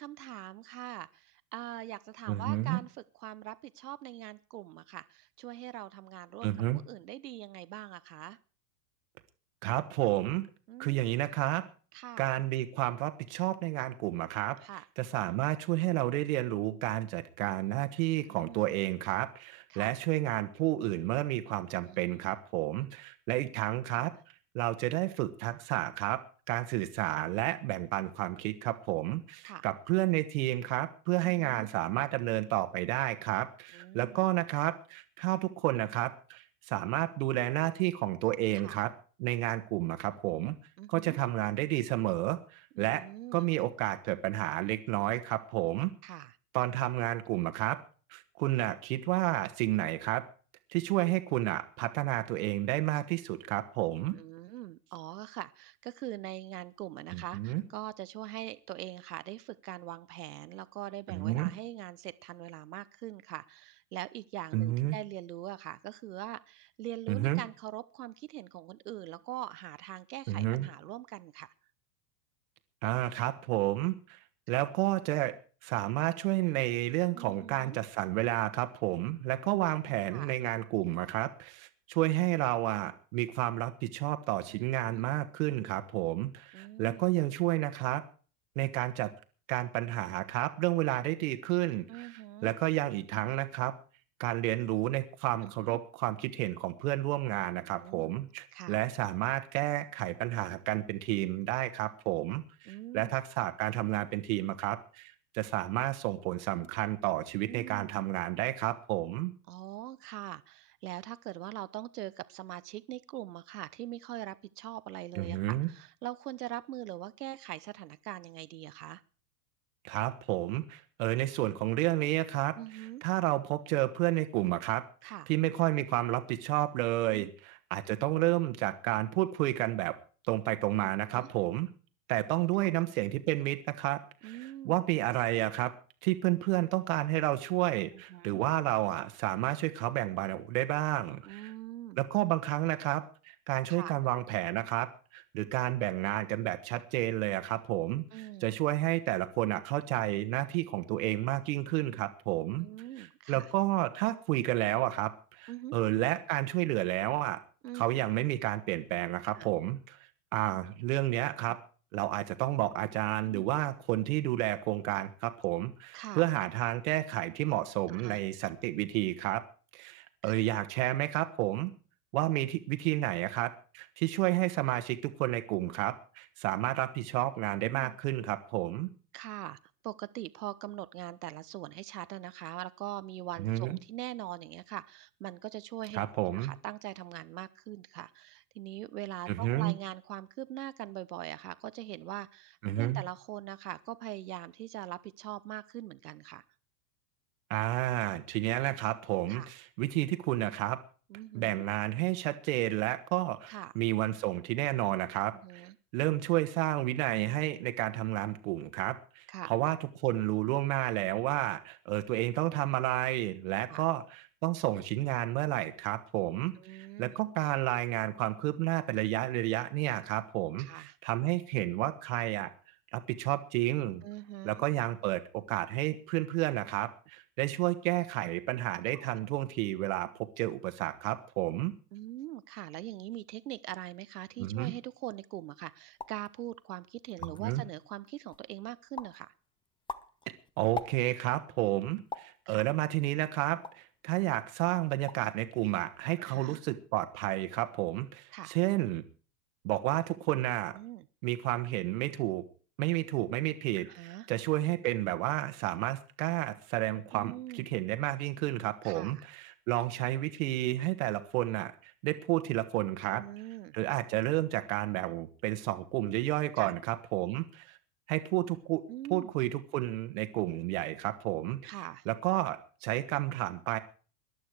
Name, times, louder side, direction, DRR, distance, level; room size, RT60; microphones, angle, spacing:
voice 1, 0.0-6.5 6.8-8.4 10.7-11.0 11.9-12.3 14.6-14.8 18.3-18.7 19.7-20.0 21.8-22.3 24.0-24.1 29.4-29.7 31.2-31.7 33.7-34.3 38.5-38.8 40.8-41.2 42.7-43.5 46.0-46.4 54.2-71.5 74.5-74.6 77.1-77.8 80.1-80.3 84.5-85.0 86.5-87.1 91.9-92.5 95.4-95.8 97.6-98.1 98.5-98.8 102.7-103.1 107.4-108.0 109.5-119.0 122.6-123.0 125.0-125.3 127.1-127.3 131.1-131.3 134.2-134.8 138.1-138.4 141.2-142.0 143.7-143.9 148.1-148.5 152.6-153.5 155.5-155.7 157.6-157.9 159.3-159.5 163.3-163.5 165.9-166.3 167.9-168.2 170.2-170.3 177.7-178.0 179.1-179.6 179.8-186.0 186.3-196.4 199.3-199.5 201.1-201.5 203.5-203.7 205.3-205.7 209.3-209.5 213.7-213.8 216.6-217.2 220.6-221.0 224.0-224.6 228.9-229.2 231.9-239.3 242.5-242.6 246.2-246.6 248.3-248.5 250.7-251.1 253.8-254.3 257.1-257.7 258.8-259.2 263.1-263.8 266.6-266.7 268.9-269.3 271.6-272.1, right 15 dB, 70° right, 16 dB, 1.0 m, -42 dB
voice 2, 2.3-2.8 6.4-6.8 9.6-10.5 10.8-11.6 12.2-14.6 15.0-24.1 24.5-26.2 26.5-38.9 39.2-40.5 40.9-43.0 43.3-45.9 46.5-47.8 48.1-50.2 50.7-54.2 57.1-57.6 61.1-61.5 64.5-64.9 67.1-67.4 70.3-70.7 72.8-74.2 74.5-75.4 75.6-88.0 88.5-89.1 89.5-93.7 94.2-109.3 115.1-115.7 119.8-129.9 130.3-131.7 132.1-135.7 136.0-141.5 142.0-152.7 153.0-157.4 157.7-160.0 160.3-161.6 161.9-169.4 169.7-171.7 172.1-178.9 183.4-183.8 185.9-186.5 189.3-189.7 192.6-193.0 197.5-200.8 201.3-222.5 222.9-224.0 224.4-230.1 230.4-231.7 234.4-234.7 237.2-237.6 240.6-249.0 249.6-250.7 251.2-252.4 252.8-263.2 263.7-267.8 268.1-268.8 269.1-271.6 272.1-273.8, right 17 dB, 55° right, 8 dB, 1.6 m, -31 dB
sound 1, 235.9-236.3 236.8-236.9 237.1-237.6 238.1-238.5 239.0-239.2 239.7-241.3 242.1-242.4 243.0-243.9 244.3-244.5 244.9-245.4 245.6-246.1, left 4 dB, 10° left, 0.9 m, -42 dB
19.0 x 11.5 x 4.8 m, 0.39 s
hypercardioid pair, 110°, 48 cm